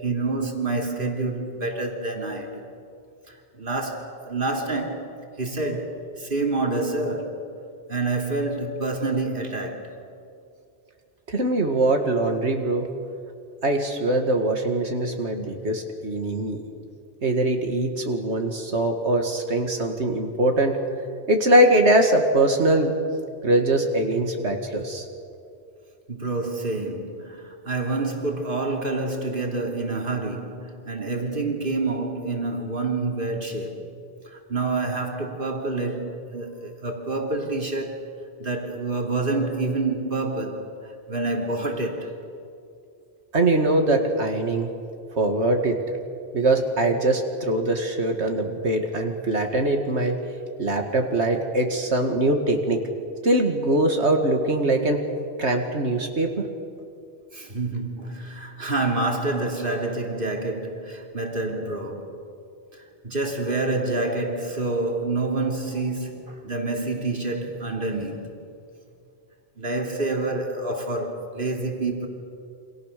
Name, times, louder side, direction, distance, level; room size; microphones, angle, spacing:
voice 1, 0.0-2.7 3.3-5.1 5.4-7.4 7.9-9.9 26.1-33.8 34.2-38.1 38.4-42.1 57.3-62.2 63.0-68.3 69.6-72.1, right 2 dB, 50° right, 3.3 m, -28 dB
voice 2, 11.3-12.9 13.6-16.6 17.2-20.8 21.3-22.9 23.4-25.1 43.3-44.7 45.1-45.8 46.3-50.2 50.6-52.8 53.2-55.0 55.4-56.5, right 1 dB, 75° right, 2.3 m, -22 dB
28.5 x 26.5 x 6.7 m
omnidirectional pair, 1.2 m